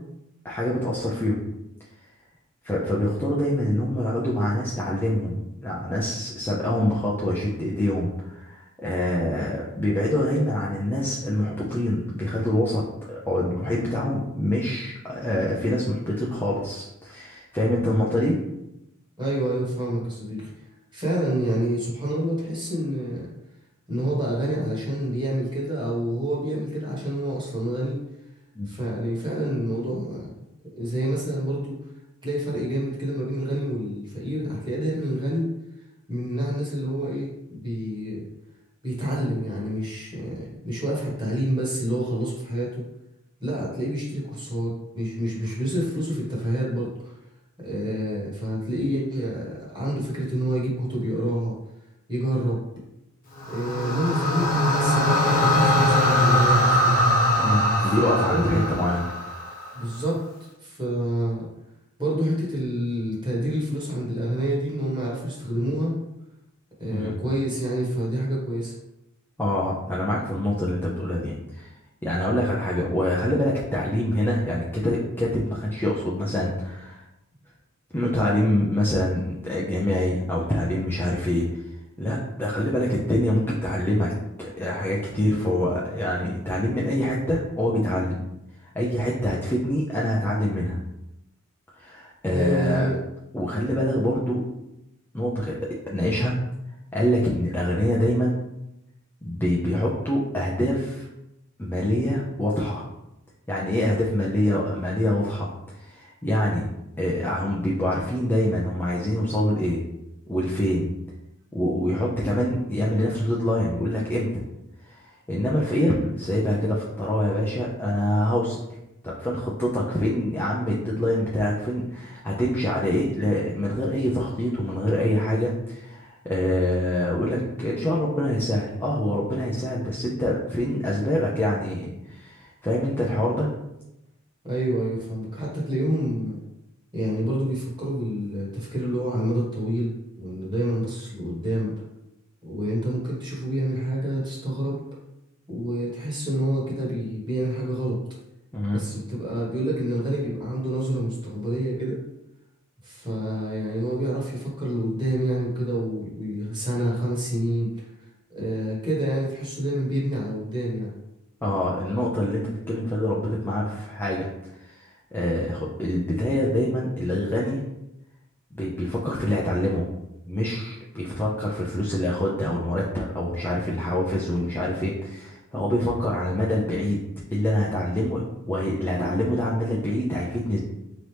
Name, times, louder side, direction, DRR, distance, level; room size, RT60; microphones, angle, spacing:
voice 1, 0.4-1.4 2.6-18.4 28.6-28.7 57.4-59.1 66.9-67.1 69.4-71.7 72.0-77.0 77.9-81.6 82.0-84.1 84.4-88.2 88.7-90.8 91.8-92.9 93.3-94.4 95.1-95.6 95.9-96.4 96.9-98.4 99.2-101.1 101.6-102.9 103.5-105.5 105.8-106.7 107.0-109.8 110.3-110.9 111.5-114.4 114.8-115.0 115.3-118.6 119.0-133.5 148.5-148.8 161.4-164.3 164.6-167.6 168.5-169.9 170.3-177.0 177.3-180.6, left 1 dB, 10° left, -6 dB, 0.5 m, -25 dB
voice 2, 19.2-20.5 20.9-23.3 23.9-28.0 28.7-30.3 30.7-31.8 32.2-35.5 36.1-38.2 38.8-42.8 43.4-47.1 47.6-51.5 52.1-52.6 53.5-55.1 55.4-56.9 57.8-58.8 59.7-60.2 60.6-61.5 62.0-66.0 66.8-68.7 92.3-93.0 134.4-136.4 136.9-141.7 142.4-144.8 145.5-148.0 148.7-152.0 152.8-157.8 158.3-160.9, right 1 dB, 20° right, -5 dB, 1.4 m, -28 dB
sound 1, 53.4-59.7, equal, 40° left, 0.8 m, -21 dB
4.0 x 3.1 x 3.3 m, 0.86 s
head